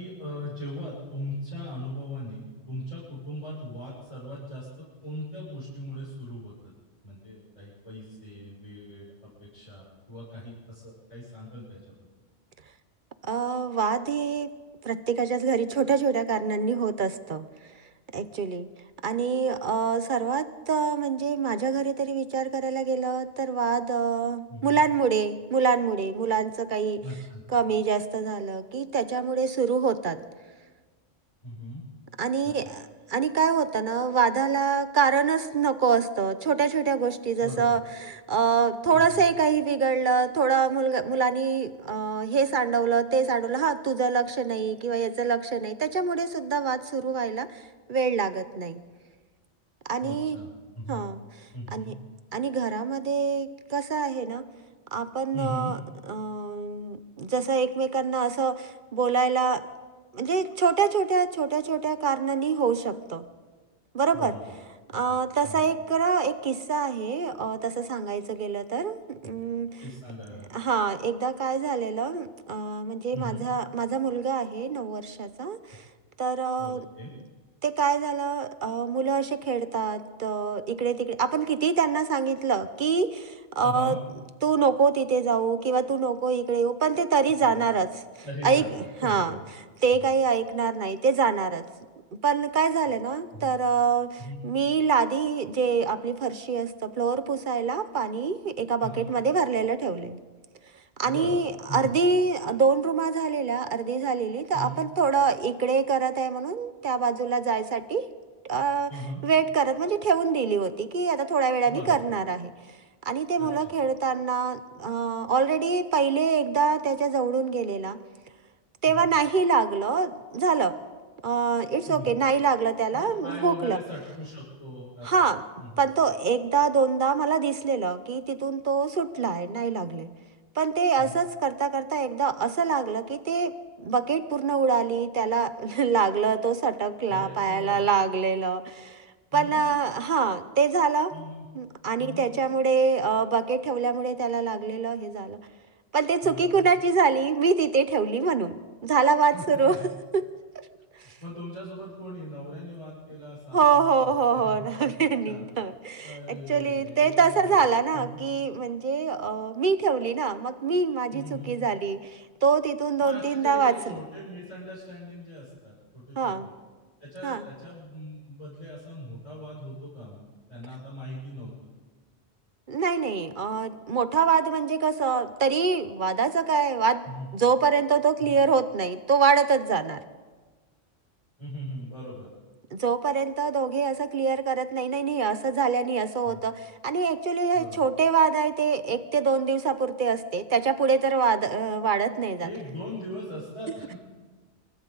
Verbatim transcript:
की अ, जेव्हा तुमच्या अनुभवाने तुमच्या कुटुंबात वाद सर्वात जास्त कोणत्या गोष्टीमुळे सुरू होतात? म्हणजे काही पैसे, वेळ, अपेक्षा किंवा काही असं काही सांगाल त्याच्याबद्दल? अ, वाद हे प्रत्येकाच्याच घरी छोट्या-छोट्या कारणांनी होत असतं ॲक्चुअली. आणि अ, सर्वात अ, म्हणजे माझ्या घरी तरी विचार करायला गेलं तर वाद अ, हं, हं. मुलांमुळे मुलांमुळे मुलांचं काही अच्छा. कमी जास्त झालं, की त्याच्यामुळे सुरू होतात. हं, हं. आणि अच्छा. आणि काय होतं ना, वादाला कारणच नको असतं. छोट्या-छोट्या गोष्टी जसं बरोबर. अ, हं, हं. थोडंसंही काही बिघडलं, थोडं मुलगा मुलानी अ, हे सांडवलं, ते सांडवलं, हां, तुझं लक्ष नाही किंवा याचं लक्ष नाही. त्याच्यामुळे सुद्धा वाद सुरू व्हायला वेळ लागत नाही. आणि अच्छा. हं, हं. हां. हं, हं. आणि आणि घरामध्ये कसं आहे ना, आपण हं, अ, हं. अ, जसं एकमेकांना असं बोलायला म्हणजे छोट्या-छोट्या, छोट्या-छोट्या कारणांनी होऊ शकतं. बरोबर? बरोबर. अ, बरोबर. हं, तसा हं. एक ना एक किस्सा आहे अ, तसं सांगायचं गेलं तर अं, प्लीज सांगा ना. हां, एकदा काय झालेलं अ, म्हणजे हं, हं. माझा माझा मुलगा आहे नऊ वर्षाचा. तर अ, ओके. ते काय झालं अ, मुलं असे खेळतात अ, इकडे-तिकडे आपण कितीही त्यांना सांगितलं, की अ, हां, हां. "तू नको तिथे जाऊ किंवा तू नको इकडे येऊ," पण ते तरी जाणारच. तरी ऐक जाणार. हो, हां, हो. ते हं. काही ऐकणार नाही, ते जाणारच. पण काय झालं ना, हं, हं. तर अ, हं, हं. मी लादी जे आपली फरशी असतं, फ्लोअर पुसायला पाणी एका हं, हं. बकेटमध्ये भरलेलं ठेवले. बरं. आणि हं, हं. अर्धी दोन रूमा झालेल्या, अर्धी झालेली, तर हं, हं. आपण थोडं इकडे करत आहे म्हणून त्या बाजूला जायसाठी अ, हं, हं. वेट करत म्हणजे ठेवून दिली होती, की आता थोड्या वेळाने बरं. करणार आहे. आणि ते मुलं अच्छा. खेळताना ऑलरेडी पहिले एकदा त्याच्या जवळून गेलेला. हं, तेव्हा हं. नाही लागलं, झालं. इट्स हं, ओके, हं. नाही लागलं त्याला, म्हणजे पाय हुकलं. वगैरे सटकू शकतो असं. हां, हं, हं. पण तो एकदा दोनदा मला दिसलेलं, की तिथून तो सुटलाय, नाही लागले. पण ते हं, हं. असंच करता-करता एकदा असं लागलं, की ते बकेट पूर्ण उडाली, त्याला लागलं, तो सटकला, अरे पायाला देवा! लागलेलं. पण मग? अ, हां, ते झालं हं, हं. आणि हं, हं. त्याच्यामुळे अ, बकेट ठेवल्यामुळे त्याला लागलेलं हे झालं. पण ते हं, चुकी हं. कुणाची झाली? मी तिथे ठेवली म्हणून. झाला वाद सुरू. मग तुमच्यासोबत कोणी नवऱ्याने वाद केला, हो, सासूने हो, वाद हो, केला? हो. नव्याने अच्छा. ॲक्चुअली ते तसं अरे! झालं ना, हं, हं. की म्हणजे अ, मी ठेवली ना, मग मी माझी हं, हं, चुकी हं. झाली. तो तिथून मग असे दोन-3दा काही काही वाचला. छोटे मिसअंडरस्टँडिंग जे असतात, हां, छोटे-छोटे, त्याच्या हां. त्याच्या अं, बदले असा मोठा वाद होतो का मग? त्यांना आता माहिती नव्हतं. नाही, नाही. अ, मोठा वाद म्हणजे कसं, तरी वादाचं काय, वाद हं, हं. जोपर्यंत तो हं, हं. क्लिअर होत नाही, तो वाढतच जाणार. हं, हं, हं. बरोबर. जोपर्यंत दोघे असं क्लिअर करत नाही, नाही, नाही, असं झाल्याने असं हं. होतं आणि ॲक्चुअली हे बरोबर. छोटे वाद आहे ते एक ते दोन दिवसापुरते असते. त्याच्यापुढे तर वाद अ, वाढत नाही जात. एक दोन दिवस असतात?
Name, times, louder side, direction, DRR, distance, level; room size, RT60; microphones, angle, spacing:
voice 1, 0.0-6.7 7.0-11.9 24.5-24.8 27.0-27.4 31.4-31.8 32.4-32.7 37.4-37.8 38.9-39.2 50.0-51.0 51.5-52.0 55.3-55.7 64.1-64.4 64.9-65.2 65.4-65.7 69.8-70.5 73.1-73.5 76.6-77.1 83.6-84.0 87.4-87.7 88.2-89.5 90.0-90.1 93.3-93.5 94.2-94.4 98.8-99.1 101.0-101.4 101.7-101.9 104.5-104.8 108.9-109.2 111.6-112.0 113.4-113.8 118.8-119.1 121.8-122.1 122.9-125.3 125.6-125.8 131.0-131.2 137.1-137.9 139.3-139.7 141.1-141.4 142.0-142.3 146.2-146.7 149.3-149.9 151.2-154.9 155.2-155.4 156.0-157.6 157.9-158.2 161.1-161.5 163.0-166.5 167.0-171.7 177.0-177.3 178.2-178.4 181.4-182.3 186.2-186.4 187.5-187.8 192.4-194.0, equal, 30° left, -9 dB, 6.6 m, -39 dB
voice 2, 13.3-14.5 14.8-17.5 18.1-18.7 19.0-27.0 27.5-30.2 32.2-32.8 33.1-37.8 38.1-47.5 47.9-48.8 49.9-50.4 50.9-51.2 51.7-51.9 52.3-54.5 54.9-55.8 56.1-59.6 60.1-63.2 63.9-64.3 64.9-69.8 70.5-75.6 76.2-76.9 77.6-84.0 84.4-87.9 88.4-88.6 89.0-89.4 89.8-91.7 92.2-100.2 101.0-108.1 108.4-108.9 109.2-112.5 113.1-118.0 118.8-120.7 121.2-123.8 125.0-125.4 125.8-130.1 130.6-139.0 139.3-141.1 141.5-145.4 145.9-149.8 150.1-150.3 153.5-163.9 166.2-166.5 167.2-167.5 172.7-177.0 177.3-180.0 182.7-192.5, right 6 dB, 50° right, 12 dB, 1.0 m, -25 dB
27.5 x 23.5 x 4.0 m, 1.4 s
omnidirectional pair, 1.2 m